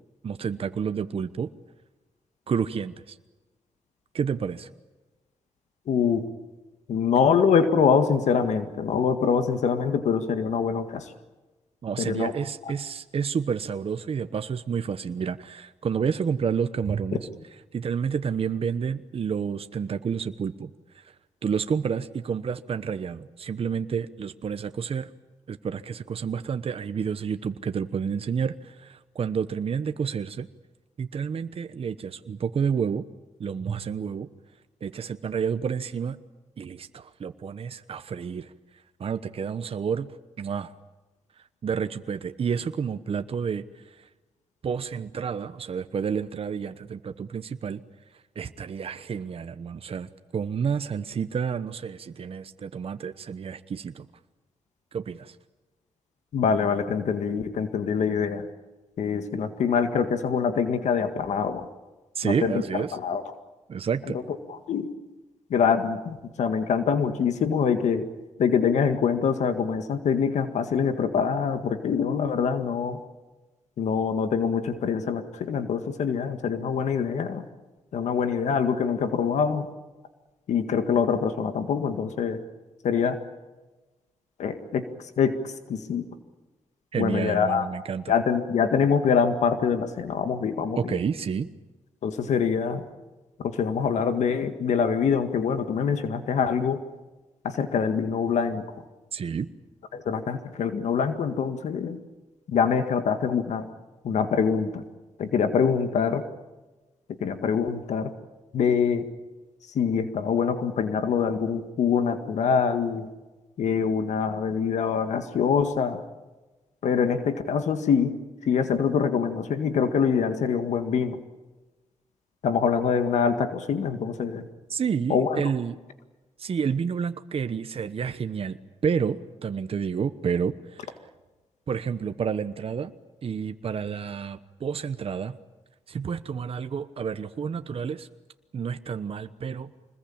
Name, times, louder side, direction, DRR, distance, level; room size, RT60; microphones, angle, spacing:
voice 1, 0.2-1.5 2.5-3.2 4.1-4.7 11.8-17.3 17.7-21.1 21.4-25.1 25.5-30.5 31.0-33.0 33.4-34.3 34.8-36.2 36.6-38.5 39.0-40.7 41.6-44.1 44.6-47.8 48.3-54.1 54.9-55.4 62.1-63.0 63.7-64.2 86.9-88.1 90.8-91.5 99.1-99.5 124.7-125.8 126.4-131.0 131.7-132.9 133.2-135.4 135.9-138.1 138.5-139.7, right 6 dB, 55° right, 10 dB, 1.1 m, -30 dB
voice 2, 5.9-6.3 6.9-11.1 12.0-12.3 56.3-58.5 59.0-61.7 62.2-62.5 62.9-63.2 64.5-64.9 65.5-68.1 68.4-73.0 73.8-77.5 77.9-79.7 80.5-82.4 82.8-83.2 84.4-86.0 87.0-87.7 88.1-90.8 92.0-92.8 93.4-96.8 97.4-98.7 99.9-102.0 102.5-103.7 104.0-104.8 105.2-106.2 107.2-108.1 108.5-109.1 109.8-113.1 113.6-116.0 116.8-118.2 118.4-121.2 122.4-124.5 125.1-125.4, left 6 dB, 85° left, 8 dB, 1.9 m, -24 dB
26.0 x 21.0 x 8.8 m, 1.1 s
cardioid pair, 80°, 12 cm